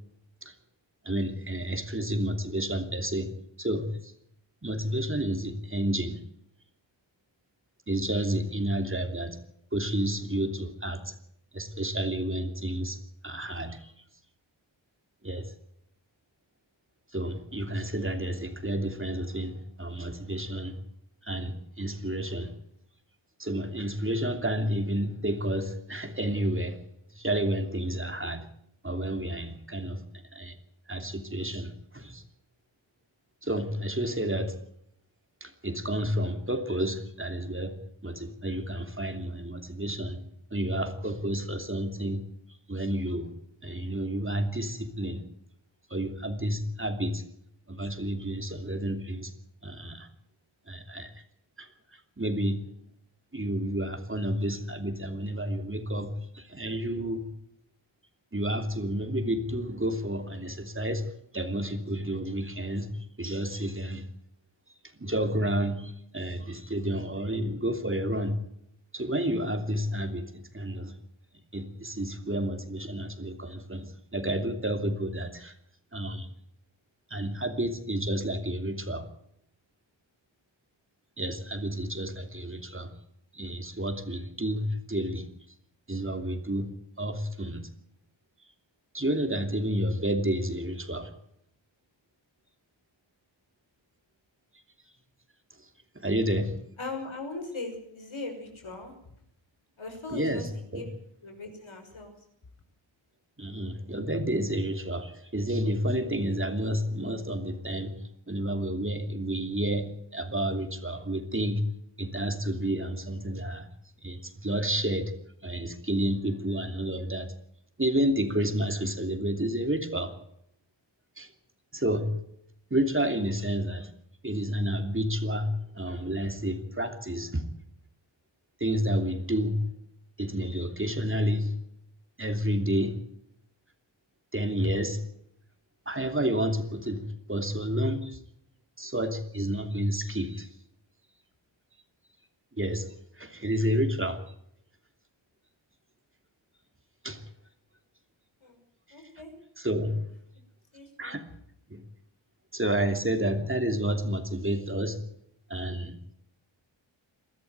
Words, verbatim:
I mean, uh, extrinsic motivation per se. So, motivation is the engine. It's just the inner drive that pushes you to act, especially when things are hard. Yes. So you can say that there's a clear difference between um, motivation and inspiration. So mo- inspiration can't even take us anywhere, especially when things are hard or when we are in kind of a hard situation. So I should say that it comes from purpose. That is where, motiv- where you can find mo- motivation when you have purpose for something. When you uh, you know you are disciplined or you have this habit of actually doing some certain things. Uh, I, I, maybe you you are fond of this habit, and whenever you wake up and you you have to maybe do go for an exercise that most people do weekends. You just sit them jog around uh, the stadium or you go for a run. So when you have this habit, it kind of it, this is where motivation actually comes from. Like I do tell people that um, an habit is just like a ritual. Yes, habit is just like a ritual. It's what we do daily. It's what we do often. Do you know that even your birthday is a ritual? Are you there? Um, I won't say is is it a ritual? I feel it's just Yes. a day celebrating ourselves. Mhm. Your birthday is a ritual. You see, the funny thing is that most most of the time, whenever we wear, we hear about ritual, we think it has to be um, something that it's bloodshed and it's killing people and all of that. Even the Christmas we celebrate is a ritual. So, ritual in the sense that it is an habitual, um, let's say, practice, things that we do. It may be occasionally, every day, ten years, however you want to put it, but so long such is not being skipped. Yes, it is a ritual. Hmm. Okay, So, says me. so I say that that is what motivates us, and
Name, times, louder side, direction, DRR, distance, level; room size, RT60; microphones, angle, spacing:
voice 1, 1.0-3.3 3.6-4.1 4.6-6.2 7.9-9.4 9.7-11.1 11.5-13.0 13.2-13.9 15.2-15.5 17.1-20.8 21.2-22.5 23.4-26.8 27.1-28.5 28.8-30.0 30.3-30.6 30.9-32.2 33.4-34.6 35.4-37.7 38.0-40.2 40.5-42.2 42.7-43.3 43.6-45.2 45.9-47.2 47.7-49.3 49.6-50.1 50.7-51.1 51.6-51.7 52.2-52.6 53.3-57.3 58.3-62.9 63.2-64.0 65.0-68.4 68.9-70.9 71.5-75.5 75.9-76.3 77.1-79.1 81.2-82.9 83.3-85.3 85.9-86.7 87.0-87.7 88.9-91.1 95.9-96.6 100.1-100.8 103.4-111.7 112.0-113.7 114.0-115.1 115.4-117.3 117.8-120.1 121.2-121.3 121.7-122.1 122.7-123.9 124.2-127.4 128.6-129.7 130.2-131.5 132.2-133.0 134.3-135.0 135.9-138.2 138.8-140.5 142.6-144.2 147.0-147.2 149.6-149.9 151.0-151.2 151.7-151.8 152.5-155.0 155.5-155.9, right 1 dB, 25° right, 6 dB, 3.0 m, -30 dB
voice 2, 96.8-98.9 99.8-100.9 101.2-102.1 148.4-148.6 148.9-149.3 150.7-151.2, left 3 dB, 75° left, 5 dB, 6.0 m, -39 dB
22.0 x 13.5 x 9.4 m, 0.72 s
wide cardioid pair, 80°, 48 cm